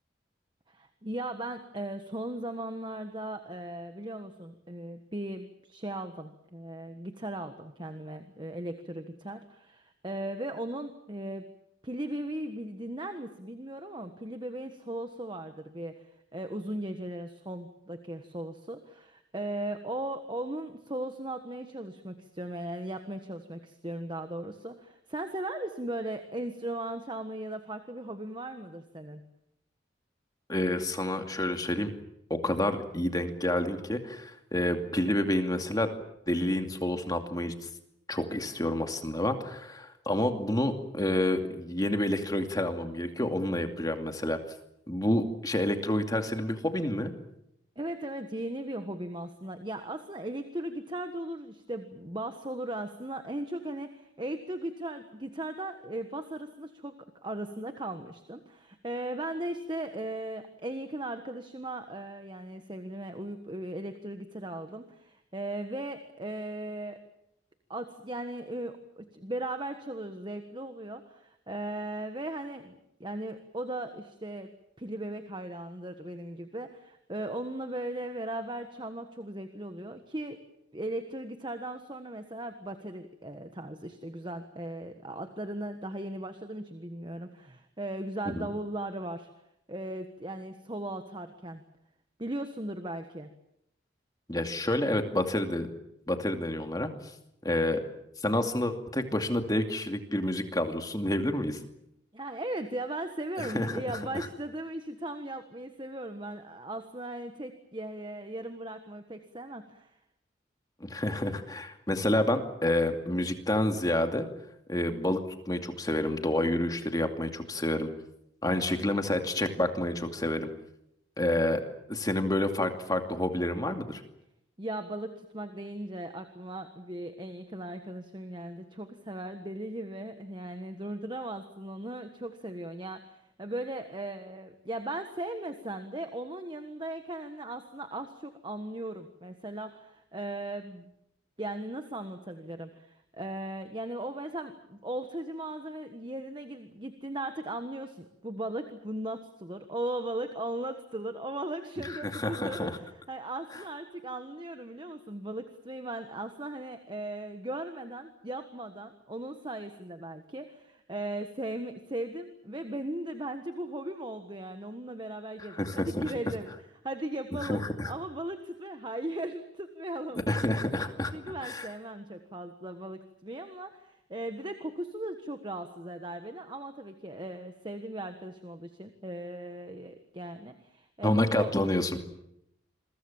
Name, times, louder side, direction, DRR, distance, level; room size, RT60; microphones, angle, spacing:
voice 1, 0.7-11.5 11.8-29.2 47.8-56.9 57.2-67.0 67.7-74.5 74.8-80.4 80.7-89.3 89.7-91.6 92.2-93.3 102.1-109.9 124.6-140.9 141.4-166.5 166.8-170.2 171.1-181.5, right 1 dB, 25° right, 8 dB, 1.4 m, -38 dB
voice 2, 30.5-31.9 32.3-35.9 36.3-37.7 38.1-44.4 44.9-47.1 88.3-88.5 94.3-95.7 96.1-97.1 97.4-97.8 98.2-101.6 103.4-104.3 110.8-114.3 114.7-117.9 118.4-120.5 121.2-121.6 121.9-124.0 151.8-152.8 153.5-153.6 165.4-165.9 167.4-167.9 170.3-171.1 171.4-171.7 181.0-182.0, left 1 dB, 20° left, 6 dB, 2.4 m, -29 dB
28.0 x 23.0 x 7.3 m, 0.79 s
head